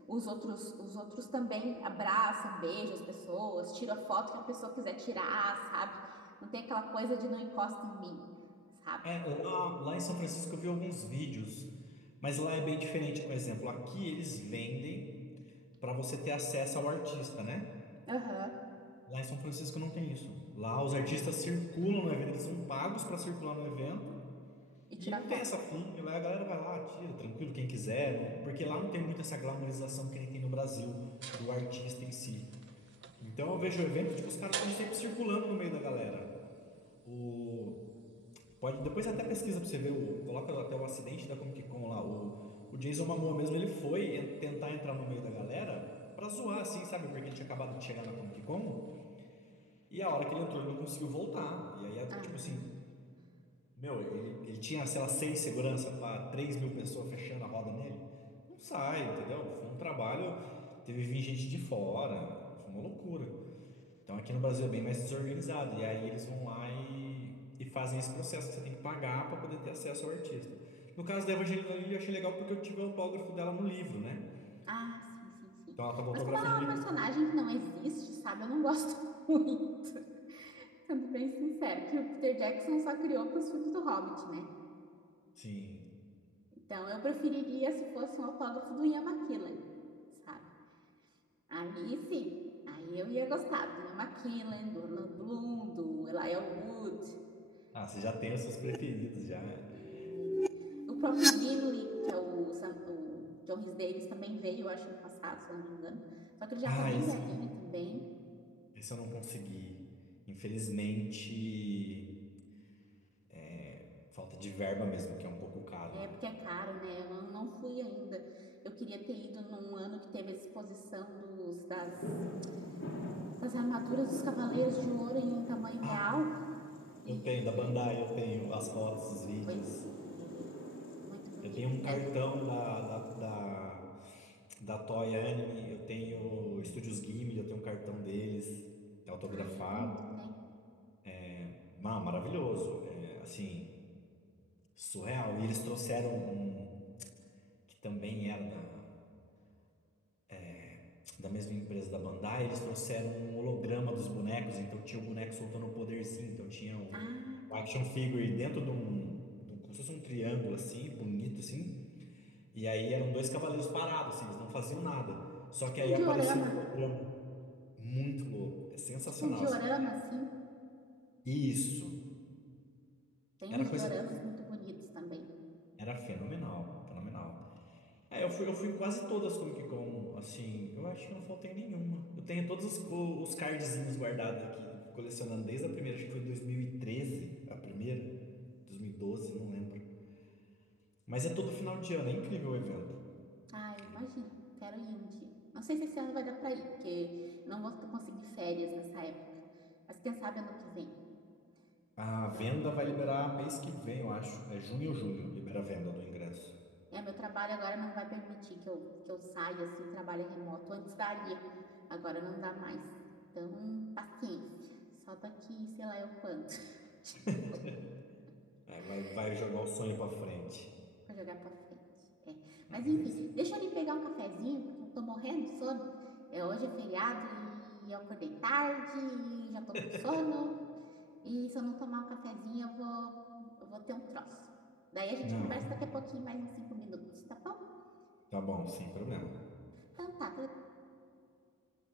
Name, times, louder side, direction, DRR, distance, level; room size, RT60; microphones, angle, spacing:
voice 1, 0.1-6.0 6.4-8.2 8.8-9.1 18.1-18.6 21.0-21.2 24.9-25.4 52.1-52.7 74.7-75.8 76.1-79.0 79.3-84.5 86.7-89.6 90.3-90.4 91.5-92.3 92.7-97.1 99.7-100.4 100.9-106.0 106.4-108.0 115.9-118.3 118.6-122.0 123.4-126.4 127.0-127.7 129.5-130.6 131.0-132.0 139.3-140.3 156.9-157.8 165.8-166.5 169.2-170.4 173.4-175.3 193.5-194.3 194.6-199.2 199.9-201.0 202.3-202.7 206.9-211.5 211.9-212.9 213.3-214.5 215.1-216.8 217.0-217.2 218.8-219.2 221.1-221.5 222.3-224.7 225.0-225.9 226.3-229.6 230.0-230.5 231.2-234.3 234.9-237.6 240.0-240.5, right 1 dB, 25° right, 2 dB, 2.8 m, -39 dB
voice 2, 9.0-11.6 12.2-15.1 15.8-17.7 19.1-24.2 25.0-32.5 33.2-36.3 37.0-37.8 38.6-42.4 42.7-45.9 46.2-48.9 49.9-52.6 53.8-58.1 58.5-60.6 60.9-63.4 64.1-70.6 71.0-74.3 75.8-76.8 85.4-85.9 97.7-100.1 106.6-107.4 108.8-109.8 110.3-112.0 113.3-113.9 114.1-116.1 125.8-126.2 127.1-129.8 131.4-138.6 139.1-140.0 141.0-143.7 144.8-146.8 147.8-148.9 150.3-150.8 151.2-157.0 157.5-161.8 162.5-165.2 165.5-167.1 167.8-169.5 171.3-172.0 173.5-173.9 175.8-177.4 178.1-188.1 188.7-189.8 191.1-192.9 193.9-194.0 202.0-206.5 217.1-217.8 218.7-220.7 222.7-223.1 229.7-230.2 235.2-235.5 235.9-236.0 238.3-239.4, left 1 dB, 30° left, 3 dB, 2.2 m, -38 dB
sound 1, 29.6-49.0, right 5 dB, 55° right, 2.3 m, -52 dB
sound 2, 98.6-98.8 99.7-102.1, equal, ahead, 0.9 m, -34 dB
sound 3, 121.7-133.4, equal, 60° left, 4.8 m, -45 dB
26.0 x 26.0 x 8.8 m, 2.4 s
head